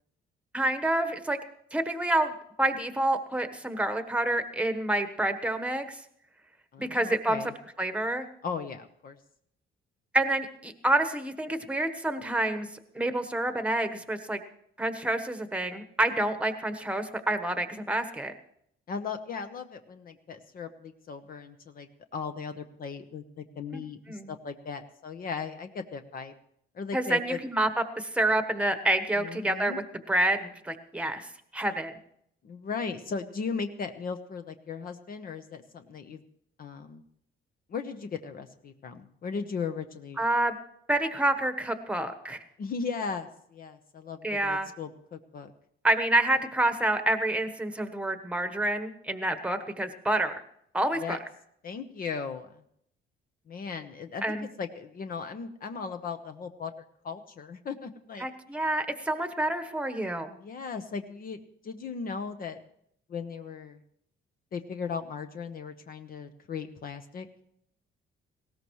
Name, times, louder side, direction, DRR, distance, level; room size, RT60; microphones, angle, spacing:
voice 1, 0.5-1.4 1.7-2.3 2.6-6.0 6.8-7.4 7.8-8.2 10.1-12.7 12.9-14.4 14.8-18.3 23.7-24.3 26.9-27.7 28.0-31.3 31.5-32.0 40.2-40.5 40.9-42.4 44.2-44.7 45.8-50.4 50.7-51.2 54.2-54.5 58.2-60.3, right 1 dB, 5° right, 8 dB, 1.2 m, -28 dB
voice 2, 6.7-7.5 8.4-9.2 18.9-26.3 26.7-27.4 29.2-29.8 32.4-36.2 36.6-37.0 37.7-40.2 42.6-45.5 51.0-51.2 51.6-52.6 53.5-56.7 57.0-58.2 60.3-62.6 63.1-63.8 64.5-67.3, left 5 dB, 45° left, 7 dB, 1.0 m, -37 dB
19.5 x 17.5 x 3.2 m, 0.70 s
cardioid pair, 140°, 20 cm